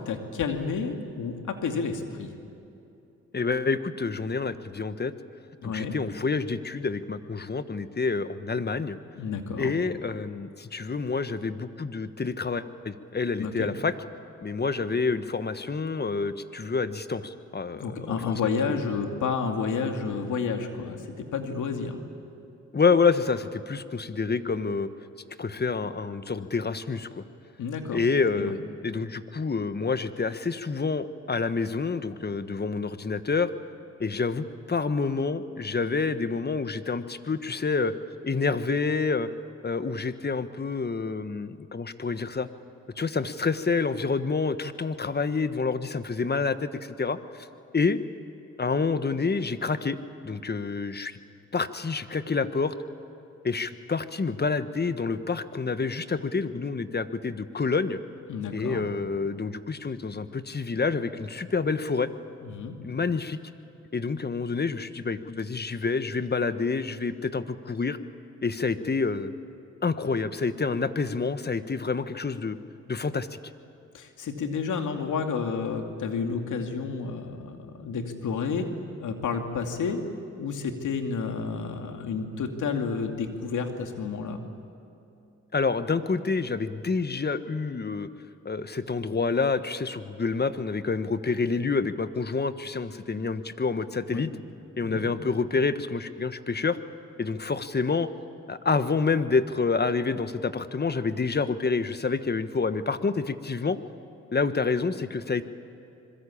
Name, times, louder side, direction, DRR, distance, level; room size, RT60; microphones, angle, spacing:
voice 1, 0.1-2.3 5.6-6.0 9.2-9.7 13.4-13.7 17.7-22.0 27.6-28.0 28.4-28.5 58.3-58.8 62.4-62.8 73.9-78.7 79.0-80.0 80.4-84.4 94.1-94.3 94.8-95.0, left 5 dB, 80° left, 5 dB, 2.5 m, -30 dB
voice 2, 3.3-5.1 5.6-9.0 9.6-13.9 14.4-18.4 18.7-18.8 22.7-24.9 25.4-27.2 27.9-33.5 34.0-37.9 38.2-39.3 39.6-42.5 43.0-46.7 47.0-47.5 47.7-48.0 48.6-50.0 50.2-51.2 51.5-52.7 53.4-58.0 58.5-62.1 62.8-63.4 63.9-68.0 68.4-69.3 69.8-72.6 72.9-73.4 85.5-88.1 88.4-94.3 94.8-96.8 97.2-98.1 98.5-103.8 104.3-105.4, left 4 dB, 35° left, 11 dB, 1.3 m, -28 dB
26.0 x 22.0 x 8.7 m, 2.8 s
cardioid pair, 65°, 30 cm